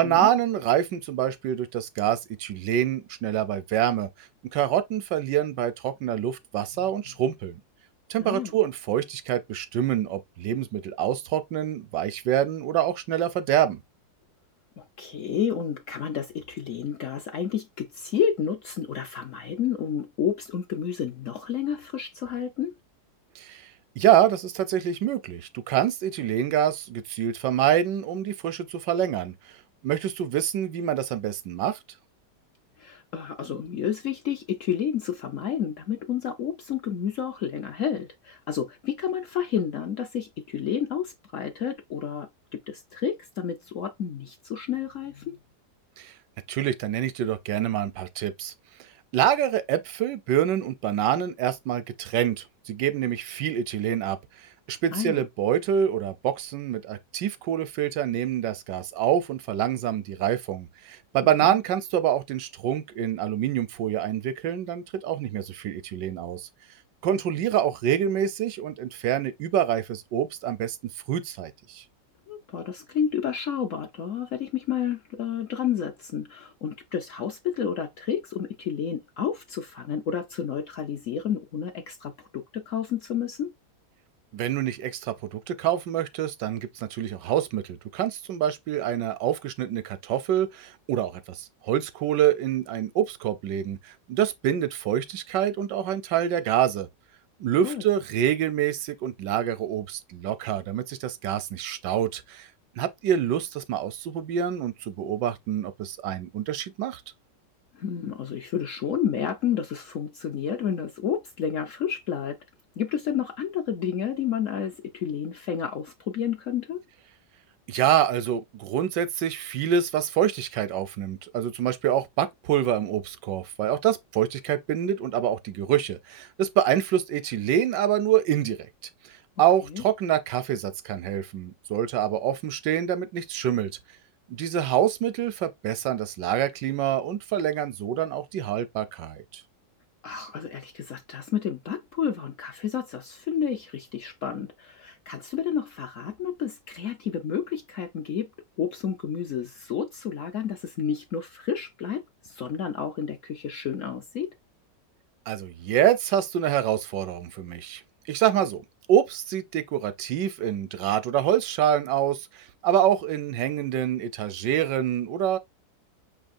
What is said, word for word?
Mhm. Bananen reifen zum Beispiel durch das Gas Ethylen schneller bei Wärme. Und Karotten verlieren bei trockener Luft Wasser und schrumpeln. Ah. Temperatur und Feuchtigkeit bestimmen, ob Lebensmittel austrocknen, weich werden oder auch schneller verderben. Okay, und kann man das Ethylengas eigentlich gezielt nutzen oder vermeiden, um Obst und Gemüse noch länger frisch zu halten? Ja, das ist tatsächlich möglich. Du kannst Ethylengas gezielt vermeiden, um die Frische zu verlängern. Möchtest du wissen, wie man das am besten macht? Äh, Also mir ist wichtig, Ethylen zu vermeiden, damit unser Obst und Gemüse auch länger hält. Also wie kann man verhindern, dass sich Ethylen ausbreitet oder gibt es Tricks, damit Sorten nicht so schnell reifen? Natürlich, dann nenne ich dir doch gerne mal ein paar Tipps. Lagere Äpfel, Birnen und Bananen erstmal getrennt. Sie geben nämlich viel Ethylen ab. Ah ja. Spezielle Beutel oder Boxen mit Aktivkohlefilter nehmen das Gas auf und verlangsamen die Reifung. Bei Mhm. Bananen kannst du aber auch den Strunk in Aluminiumfolie einwickeln, dann tritt auch nicht mehr so viel Ethylen aus. Kontrolliere auch regelmäßig und entferne überreifes Obst am besten frühzeitig. Boah, das klingt überschaubar. Da werde ich mich mal äh, dran setzen. Und gibt es Hausmittel oder Tricks, um Ethylen aufzufangen oder zu neutralisieren, ohne extra Produkte kaufen zu müssen? Wenn du nicht extra Produkte kaufen möchtest, dann gibt es natürlich auch Hausmittel. Du kannst zum Beispiel eine aufgeschnittene Kartoffel oder auch etwas Holzkohle in einen Obstkorb legen. Das bindet Feuchtigkeit und auch einen Teil der Gase. Toll. Lüfte regelmäßig und lagere Obst locker, damit sich das Gas nicht staut. Habt ihr Lust, das mal auszuprobieren und zu beobachten, ob es einen Unterschied macht? Hm, also ich würde schon merken, dass es funktioniert, wenn das Obst länger frisch bleibt. Gibt es denn noch andere Dinge, die man als Ethylenfänger ausprobieren könnte? Ja, also grundsätzlich vieles, was Feuchtigkeit aufnimmt. Also zum Beispiel auch Backpulver im Obstkorb, weil auch das Feuchtigkeit bindet und aber auch die Gerüche. Das beeinflusst Ethylen aber nur indirekt. Auch Okay. trockener Kaffeesatz kann helfen, sollte aber offen stehen, damit nichts schimmelt. Diese Hausmittel verbessern das Lagerklima und verlängern so dann auch die Haltbarkeit. Ach, also ehrlich gesagt, das mit dem Backpulver und Kaffeesatz, das finde ich richtig spannend. Kannst du mir denn noch verraten, ob es kreative Möglichkeiten gibt, Obst und Gemüse so zu lagern, dass es nicht nur frisch bleibt, sondern auch in der Küche schön aussieht? Also jetzt hast du eine Herausforderung für mich. Ich sag mal so, Obst sieht dekorativ in Draht- oder Holzschalen aus, aber auch in hängenden Etageren oder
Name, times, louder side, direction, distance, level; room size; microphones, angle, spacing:
voice 1, 0.0-7.6 8.1-13.8 23.4-23.7 24.0-29.3 29.8-31.8 46.0-46.1 46.5-48.5 49.1-66.5 67.0-70.8 71.1-71.8 84.3-96.9 97.4-102.5 102.8-107.0 117.7-128.6 129.0-133.7 134.3-139.4 155.3-157.8 158.1-165.4, right 10 dB, 80° right, 1.3 m, -26 dB
voice 2, 8.2-8.5 14.8-22.7 32.8-45.4 54.9-55.2 72.3-83.5 97.6-97.8 107.7-112.4 112.8-116.8 129.7-129.8 140.0-148.3 148.6-154.3, left 8 dB, 65° left, 0.8 m, -30 dB
5.6 x 3.5 x 2.5 m
omnidirectional pair, 1.9 m